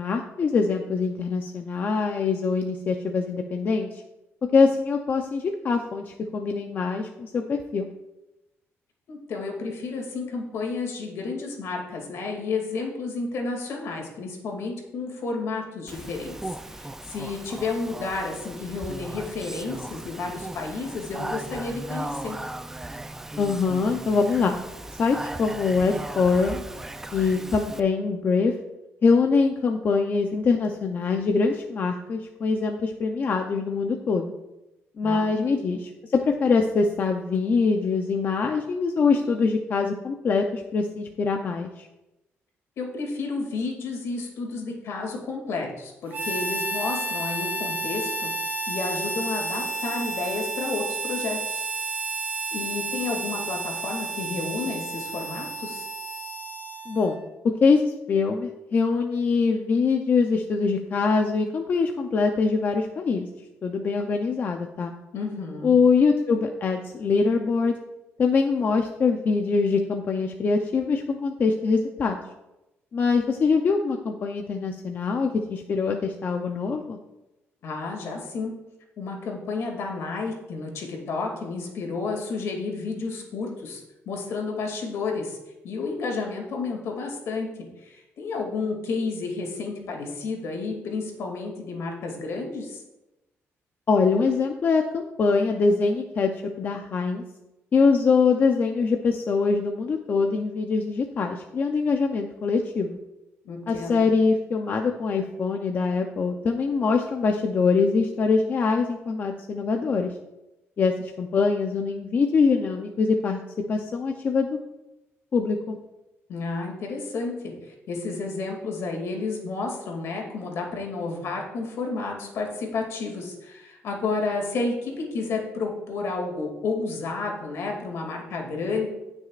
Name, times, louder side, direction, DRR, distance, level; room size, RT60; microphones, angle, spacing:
voice 1, 0.0-4.0 4.4-7.9 23.4-24.6 25.0-26.6 27.1-28.5 29.0-34.3 35.0-41.9 56.9-57.2 57.4-57.8 58.1-63.3 63.6-64.9 65.6-67.7 68.2-72.2 72.9-77.0 93.9-97.2 97.7-103.0 103.7-110.1 110.8-113.4 113.7-114.6 115.3-115.8, left 4 dB, 40° left, 3 dB, 0.6 m, -23 dB
voice 2, 9.1-16.3 16.6-22.4 35.0-35.5 42.8-51.7 52.5-55.9 65.1-65.8 77.6-78.5 79.0-83.8 84.1-85.4 85.6-92.8 103.4-104.1 116.3-128.9, left 3 dB, 70° left, 1 dB, 2.5 m, -31 dB
Speech, 15.9-27.8, right 1 dB, 10° right, 0.4 m, -37 dB
Harmonica, 46.1-57.2, right 2 dB, 40° right, 2.9 m, -31 dB
18.0 x 6.2 x 2.5 m, 0.97 s
cardioid pair, 135°, 5 cm